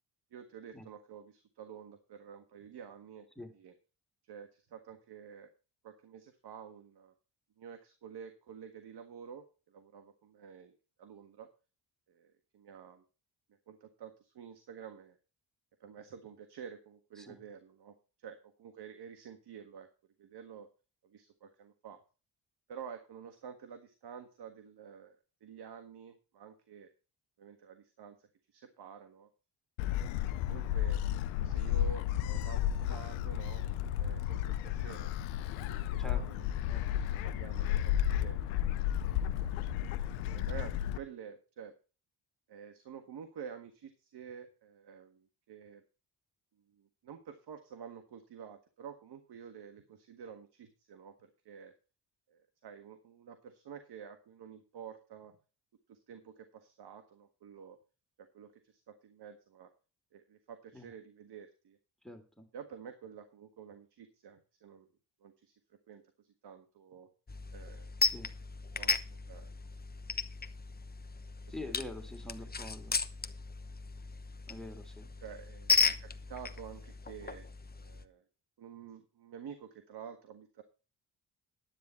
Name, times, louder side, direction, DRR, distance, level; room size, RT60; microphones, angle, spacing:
voice 1, 0.3-3.7 4.2-5.5 5.8-7.1 7.6-10.7 11.0-11.5 12.1-13.0 13.7-15.2 15.8-19.9 20.2-20.7 21.0-22.0 22.7-26.9 27.4-29.3 29.9-30.1 30.4-31.0 31.4-33.6 34.0-36.9 37.2-38.4 39.1-39.4 40.0-41.7 42.5-45.8 46.7-51.7 52.3-55.4 55.9-57.8 58.2-59.7 60.1-61.8 62.5-64.9 65.2-65.5 65.9-67.1 67.5-67.9 68.7-69.5 71.4-71.8 72.2-72.5 75.2-77.5 77.8-78.2 78.6-80.6, right 7 dB, 60° right, 8 dB, 1.6 m, -50 dB
Gull seagull, 29.8-41.0, left 11 dB, 85° left, 0.8 m, -33 dB
voice 2, 62.0-62.5 68.1-68.3 71.5-72.9 74.5-75.1, left 1 dB, ahead, 6 dB, 3.1 m, -45 dB
sound 1, 67.3-78.1, left 4 dB, 20° left, 1.0 m, -35 dB
10.5 x 9.3 x 4.5 m, 0.33 s
hypercardioid pair, 50°, 45 cm